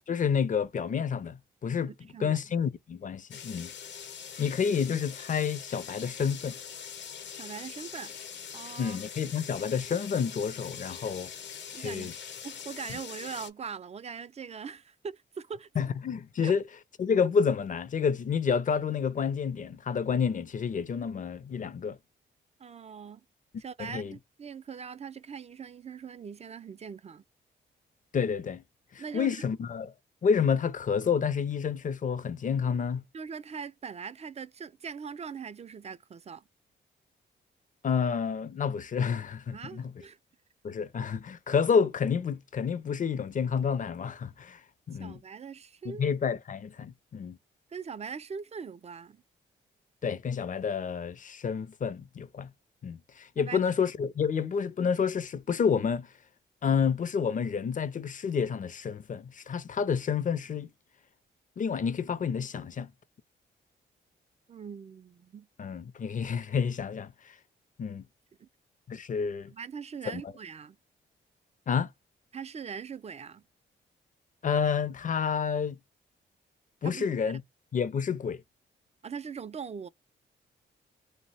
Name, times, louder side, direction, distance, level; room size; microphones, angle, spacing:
voice 1, 0.1-1.9 2.2-3.7 4.4-6.5 8.8-11.3 11.7-12.1 15.8-16.6 17.0-22.0 23.9-24.1 28.1-28.6 28.9-29.9 30.2-33.0 37.8-39.9 40.6-44.6 44.9-45.2 45.8-47.4 50.0-52.5 52.8-56.1 56.6-60.7 61.6-62.9 65.6-67.1 67.8-68.0 68.9-69.5 70.1-70.2 71.7-71.9 74.4-75.8 76.8-77.4 77.7-78.4, left 6 dB, 40° left, 0.5 m, -29 dB
voice 2, 1.9-2.4 7.3-8.1 8.5-9.0 11.7-12.1 12.4-15.7 16.4-16.5 22.6-23.2 23.6-27.2 29.0-29.4 33.1-36.4 39.5-40.2 45.0-46.1 47.7-49.2 53.4-53.6 64.5-65.5 68.4-68.5 69.5-70.8 72.3-73.4 76.8-77.3 79.0-79.9, right 6 dB, 35° right, 0.4 m, -41 dB
sound 1, 3.3-13.5, left 7 dB, 70° left, 0.9 m, -43 dB
2.7 x 2.1 x 3.9 m
cardioid pair, 70°, 20 cm